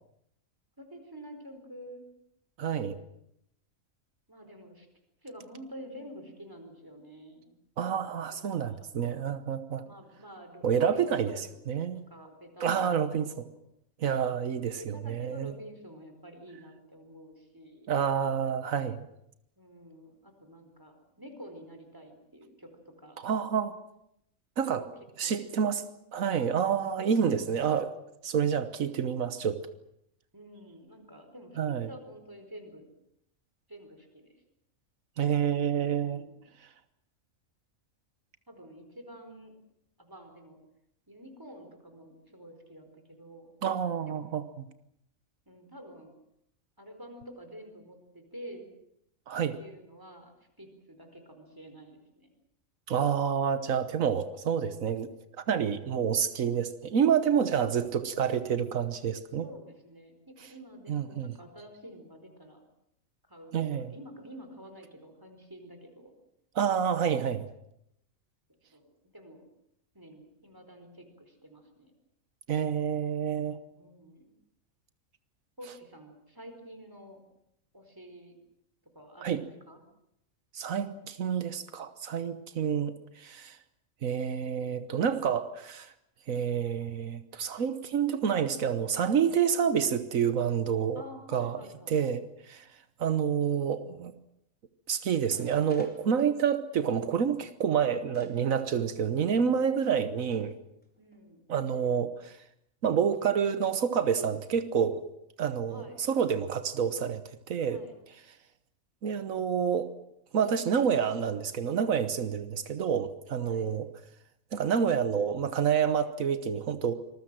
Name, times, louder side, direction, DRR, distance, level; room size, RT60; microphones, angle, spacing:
voice 1, 0.8-2.0 4.3-4.9 5.2-7.6 8.4-8.9 9.8-11.6 12.1-12.8 13.0-13.5 14.6-17.9 19.6-23.2 24.7-24.9 25.2-25.7 30.3-32.9 33.7-34.3 35.9-36.4 38.5-39.5 40.0-40.6 41.1-43.6 44.1-44.3 45.5-46.1 46.8-48.7 49.5-52.3 59.4-62.6 63.3-66.1 68.7-69.4 69.9-71.9 73.8-74.3 75.6-77.2 77.7-78.3 78.9-79.3 79.7-79.8 90.9-92.0 101.0-101.5 105.7-106.1 107.7-108.0 113.4-113.7, equal, 15° right, 5 dB, 4.5 m, -49 dB
voice 2, 2.6-3.0 7.8-9.8 10.6-12.0 12.6-13.3 14.0-15.5 17.9-19.0 23.2-23.8 24.6-24.8 25.2-25.8 26.1-27.9 28.2-29.6 31.6-31.9 35.2-36.2 43.6-44.7 49.3-49.5 52.9-55.1 55.4-59.5 60.9-61.4 63.5-63.9 66.5-67.4 72.5-73.6 79.2-79.4 80.5-83.6 84.0-85.9 86.3-91.0 91.3-91.6 91.9-92.6 93.0-94.1 94.9-100.5 101.5-102.4 102.8-105.0 105.4-105.8 106.1-107.2 107.5-107.8 109.0-109.9 110.3-113.9 114.5-116.9, right 7 dB, 85° right, 11 dB, 1.5 m, -28 dB
sound 1, 94.9-95.0 95.2-96.9 98.1-98.4 99.5-99.6 100.3-100.5 100.8-101.3, equal, 5° left, 3.8 m, -53 dB
26.5 x 20.5 x 7.7 m, 0.78 s
omnidirectional pair, 1.4 m